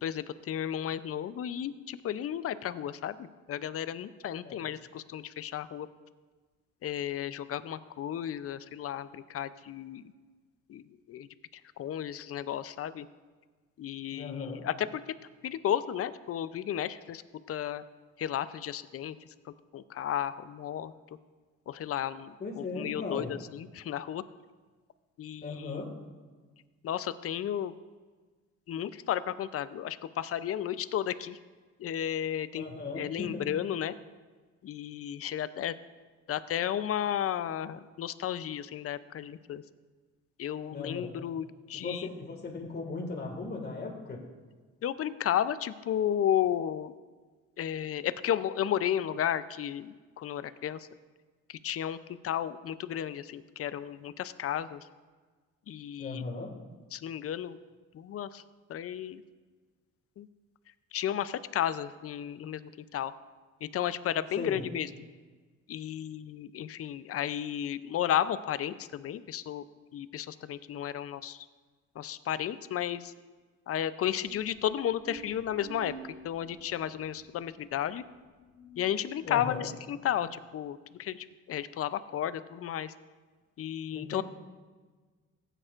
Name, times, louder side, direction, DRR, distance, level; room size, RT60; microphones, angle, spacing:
voice 1, 0.0-5.9 6.8-10.1 10.7-13.1 13.8-15.1 15.4-17.2 17.5-17.8 18.2-19.2 19.7-20.9 21.7-24.2 25.2-25.8 26.8-27.7 28.7-31.4 31.8-32.6 33.0-33.9 34.6-35.7 36.3-39.6 40.4-42.1 44.8-46.9 47.6-50.9 51.5-52.0 52.2-54.9 55.7-56.2 56.9-57.6 57.9-58.4 58.7-59.2 60.2-60.3 60.9-62.6 62.9-63.1 63.6-64.9 65.7-69.6 69.9-71.5 72.0-73.1 73.7-78.0 78.8-82.9 83.6-84.2, left 10 dB, 50° left, 14 dB, 0.5 m, -33 dB
voice 2, 14.1-14.6 22.4-23.3 25.4-25.9 32.5-33.4 40.7-41.3 41.7-44.2 56.0-56.5 64.4-64.6 79.2-79.7 83.9-84.2, left 3 dB, 35° left, 0 dB, 1.9 m, -37 dB
sound 1, 74.2-80.0, right 2 dB, 5° right, 1.9 m, -51 dB
15.5 x 9.0 x 2.5 m, 1.4 s
cardioid pair, 90°, 30 cm